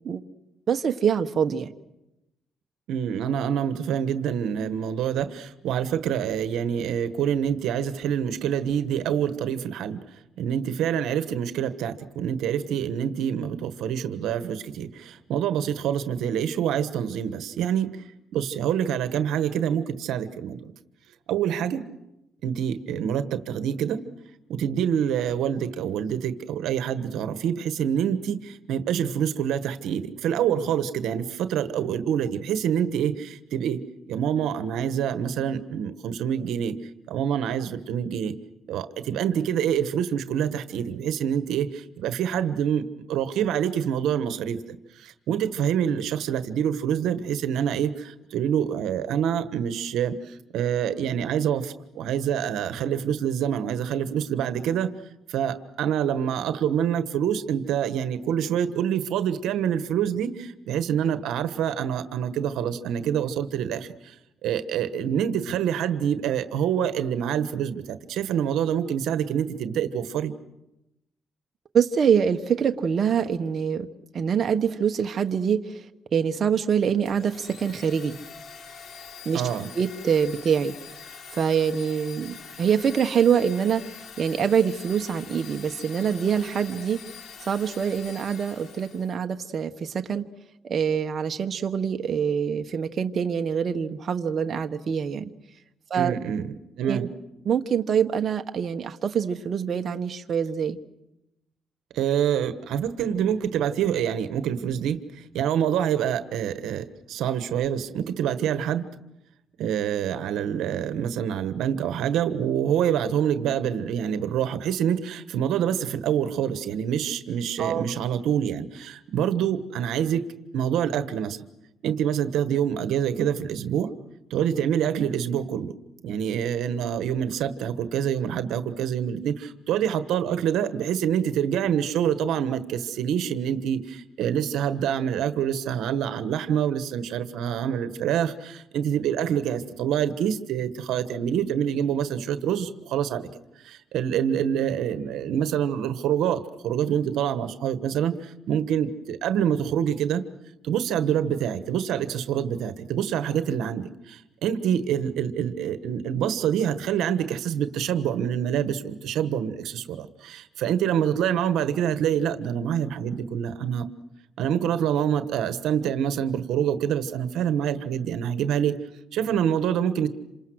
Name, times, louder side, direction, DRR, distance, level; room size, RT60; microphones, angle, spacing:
voice 1, 0.7-1.7 71.7-73.9 74.1-75.9 76.1-78.2 79.2-79.4 79.7-80.7 81.3-87.0 87.4-90.2 90.6-95.3 95.9-96.2 96.8-97.1 97.4-100.8 117.6-117.8, right 7 dB, 50° right, 5 dB, 1.3 m, -25 dB
voice 2, 2.9-10.0 10.4-18.0 18.3-20.7 21.3-21.9 22.4-24.0 24.5-33.8 34.1-36.7 37.1-38.4 38.7-54.9 55.3-64.1 64.4-70.3 79.3-79.7 95.9-96.5 96.8-97.1 101.9-108.9 109.6-120.2 120.5-121.4 121.8-123.9 124.3-125.7 126.0-143.3 143.6-150.2 150.6-163.9 164.4-168.8 169.1-170.1, right 9 dB, 85° right, 10 dB, 1.3 m, -26 dB
Domestic sounds home sounds, 77.1-89.2, left 6 dB, 65° left, 3.1 m, -44 dB
28.5 x 26.5 x 6.4 m, 0.90 s
cardioid pair, 90°, 0 cm